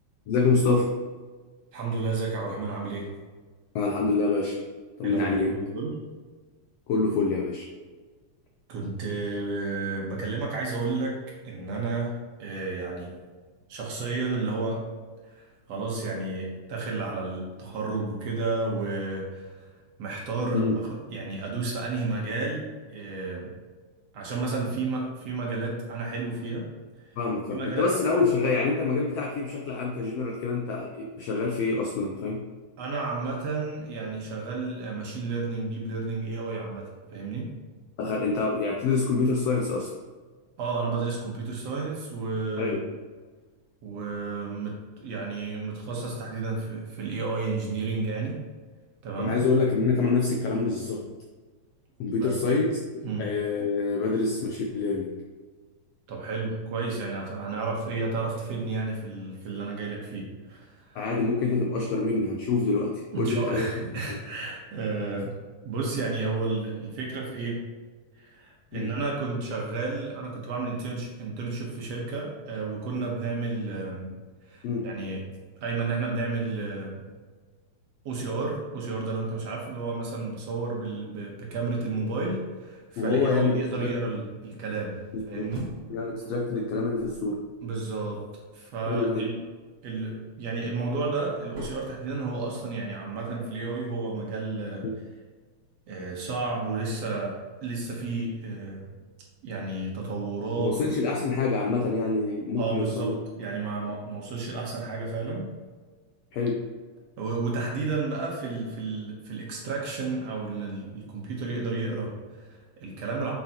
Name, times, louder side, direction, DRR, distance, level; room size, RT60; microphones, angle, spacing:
voice 1, 0.3-1.0 3.7-4.7 5.0-5.6 6.9-7.7 20.5-20.8 27.2-32.4 38.0-39.9 42.6-42.9 49.2-51.1 52.0-52.8 53.2-55.1 60.9-63.7 64.1-64.2 68.7-69.0 74.6-74.9 83.0-83.9 85.1-85.6 85.9-87.5 88.9-89.3 94.8-94.9 100.6-103.2 106.3-106.6, left 3 dB, 90° left, 1 dB, 1.4 m, -26 dB
voice 2, 1.7-3.1 5.0-5.9 8.7-11.2 11.4-13.1 13.7-14.8 15.2-19.7 20.0-23.5 24.1-26.7 27.0-27.2 27.5-28.1 32.8-37.5 40.6-42.9 43.8-48.4 49.0-49.4 52.2-52.6 53.0-53.3 56.1-61.0 63.1-65.4 65.6-67.6 68.1-74.1 74.4-75.2 75.6-77.0 78.1-85.0 85.3-85.6 87.6-88.2 88.5-89.4 89.8-94.9 95.9-98.9 99.4-100.7 102.6-105.5 107.2-113.3, right 3 dB, 60° right, -2 dB, 1.9 m, -32 dB
sound 1, 84.9-88.1 90.3-92.8, right 2 dB, 45° right, 2.2 m, -45 dB
6.9 x 6.6 x 2.9 m, 1.4 s
omnidirectional pair, 3.7 m